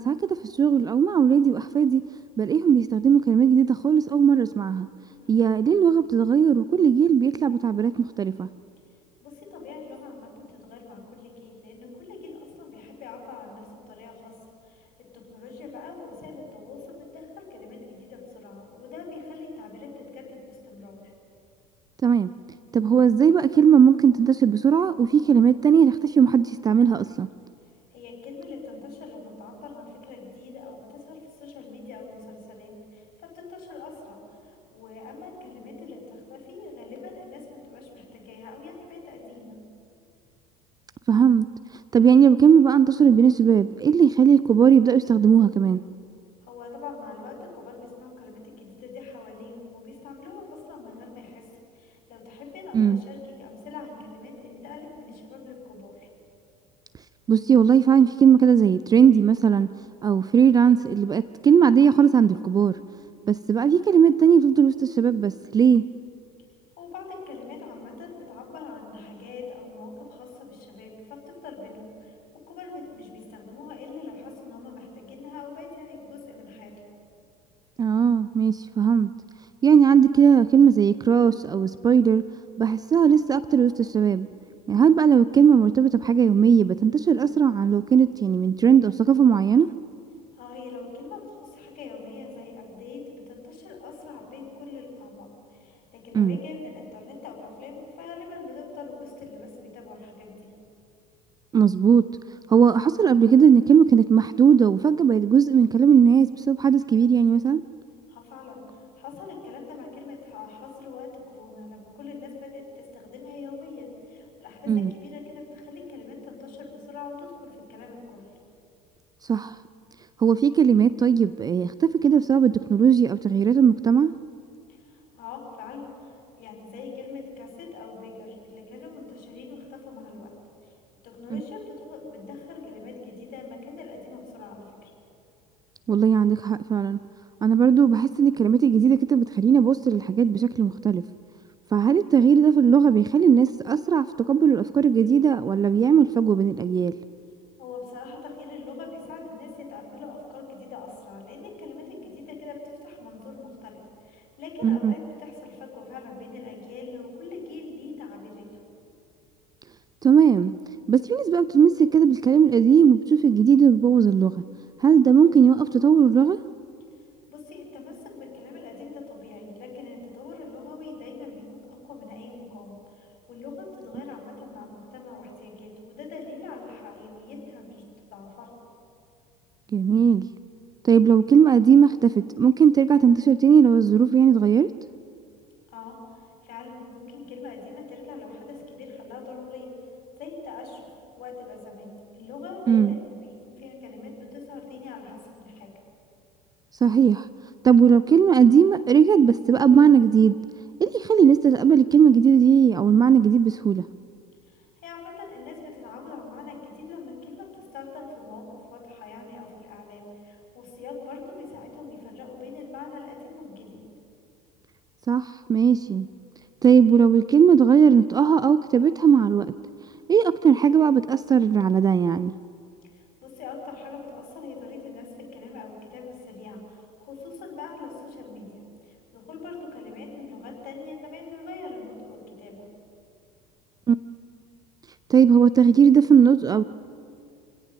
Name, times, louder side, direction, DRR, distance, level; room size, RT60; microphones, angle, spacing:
voice 1, 0.0-2.0 2.4-4.9 5.3-8.5 22.0-22.3 22.7-27.3 41.1-41.5 41.9-45.8 52.7-53.0 57.3-59.7 60.0-62.7 63.3-65.9 77.8-79.1 79.6-82.3 82.6-84.3 84.7-89.7 96.1-96.4 101.5-102.1 102.5-107.6 114.7-114.9 119.3-119.6 120.2-124.2 131.3-131.4 135.9-137.0 137.4-141.0 141.7-146.9 154.6-154.9 160.0-160.5 160.9-164.4 164.8-166.4 179.7-180.3 180.8-184.7 192.7-193.0 196.8-197.3 197.6-200.3 200.8-203.9 215.1-216.1 216.6-219.5 220.1-222.3 233.9-234.0 235.1-236.6, right 7 dB, 20° right, 15 dB, 0.4 m, -18 dB
voice 2, 5.2-5.5 9.2-14.4 14.6-21.0 27.9-39.6 46.4-51.5 51.7-56.1 66.8-72.2 72.5-76.8 84.7-85.0 90.4-100.5 108.1-118.3 124.7-130.3 130.6-130.7 131.0-134.9 147.6-158.6 167.3-177.8 178.1-178.5 185.7-189.7 190.2-190.9 191.2-195.7 204.4-213.8 222.9-232.7, left 4 dB, 45° left, 1 dB, 6.1 m, -42 dB
27.5 x 17.0 x 6.4 m, 2.5 s
figure-of-eight pair, 70°, 21 cm